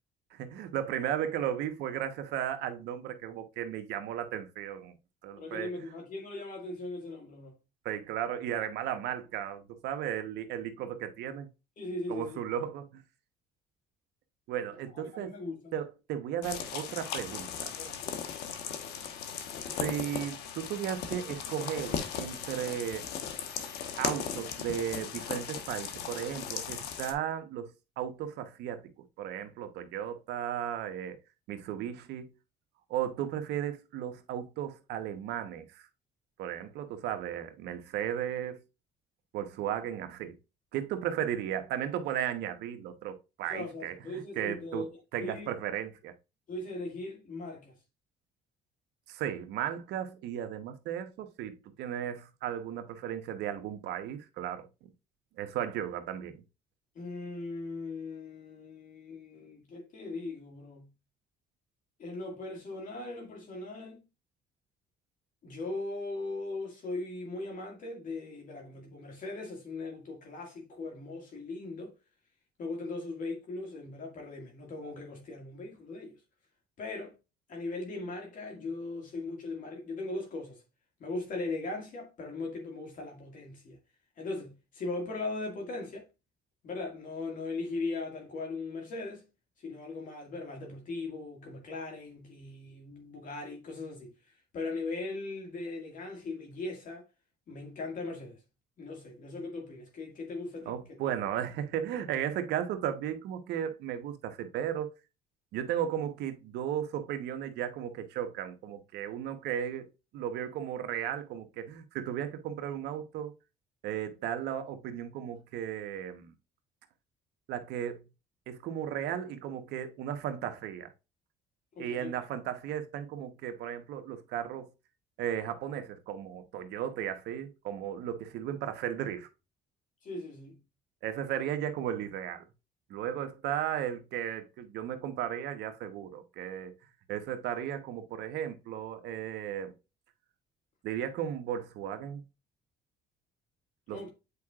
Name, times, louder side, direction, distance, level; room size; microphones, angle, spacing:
voice 1, 0.3-4.9 5.2-5.9 7.8-11.5 12.1-13.0 14.5-15.3 15.7-17.7 19.7-23.1 24.0-27.7 28.0-28.9 29.2-31.2 31.5-32.3 32.9-35.9 36.4-38.6 39.3-40.3 40.7-44.9 45.1-46.1 49.1-54.9 55.4-56.4 100.7-104.9 105.5-109.8 110.1-113.3 113.8-116.3 117.5-118.0 118.5-120.9 121.8-124.7 125.2-129.3 131.0-132.4 132.9-136.7 137.1-139.7 140.8-142.2 143.9-144.1, right 10 dB, 80° right, 1.1 m, -35 dB
voice 2, 5.4-7.5 11.8-12.4 14.9-15.7 17.7-18.2 19.5-19.8 43.5-44.9 45.2-45.5 46.5-47.7 57.0-60.9 62.0-64.0 65.4-71.9 72.6-76.2 76.8-77.1 77.5-80.6 81.0-83.8 84.2-86.1 86.6-89.2 89.6-97.0 97.5-98.4 98.8-100.7 121.8-122.1 130.0-130.6 143.9-144.1, left 3 dB, 50° left, 2.0 m, -39 dB
sound 1, 16.4-27.1, left 7 dB, 80° left, 1.2 m, -37 dB
8.2 x 4.8 x 2.4 m
cardioid pair, 110°, 17 cm